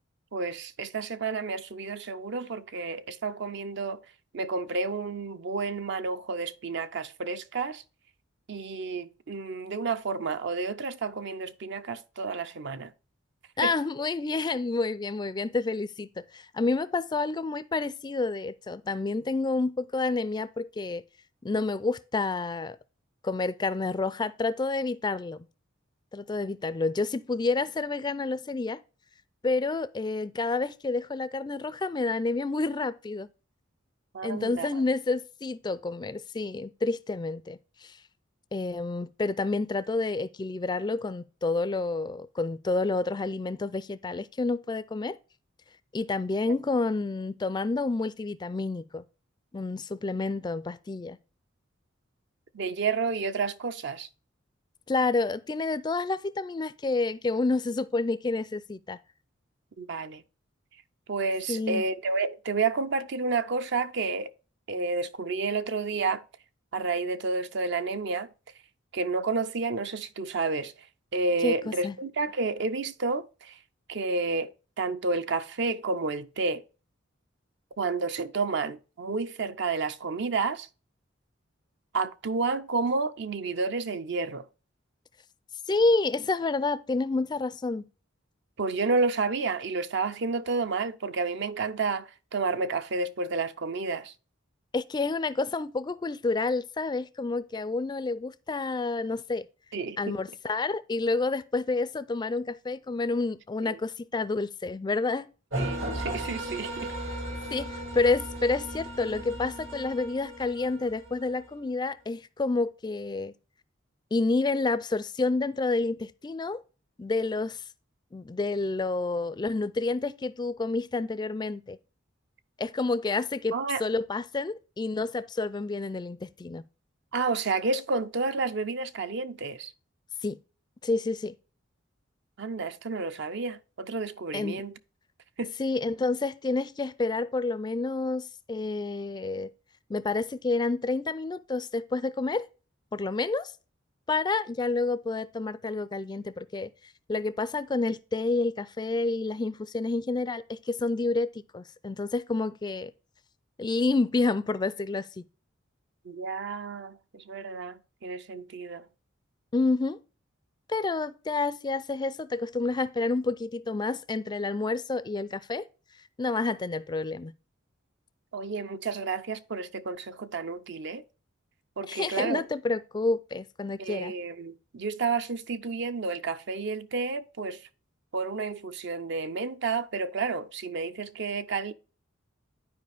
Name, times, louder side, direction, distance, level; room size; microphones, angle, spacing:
voice 1, 0.3-4.0 4.3-7.8 8.5-12.9 13.6-13.7 34.1-34.7 46.5-46.6 52.5-54.1 59.8-60.2 61.1-64.3 64.7-66.2 66.7-68.3 68.9-70.7 71.1-73.6 73.9-74.5 74.8-76.6 77.8-80.7 81.9-84.4 88.6-94.1 99.7-100.2 103.7-103.8 105.6-106.9 123.5-123.9 127.1-129.7 132.4-134.7 135.4-135.5 156.0-158.9 168.3-171.0 171.8-172.4 173.8-177.6 178.1-181.7, right 4 dB, 65° right, 0.6 m, -30 dB
voice 2, 13.6-21.0 21.4-22.8 23.2-25.5 26.1-28.8 29.4-33.3 34.2-38.0 38.5-45.2 45.9-49.0 49.5-51.2 54.9-59.0 61.5-61.8 71.4-72.0 85.7-87.9 94.7-99.5 100.0-105.3 107.5-113.3 114.1-116.6 117.0-117.6 118.1-121.8 122.6-126.6 130.2-130.4 130.8-131.4 134.3-134.6 135.6-139.5 139.9-142.5 142.9-143.5 144.1-146.7 147.1-152.9 153.6-155.2 159.5-160.0 160.7-165.7 166.2-167.3 171.9-174.1, left 3 dB, 20° left, 0.3 m, -29 dB
sound 1, 105.5-111.5, right 1 dB, 85° right, 3.0 m, -36 dB
11.0 x 4.9 x 3.4 m
head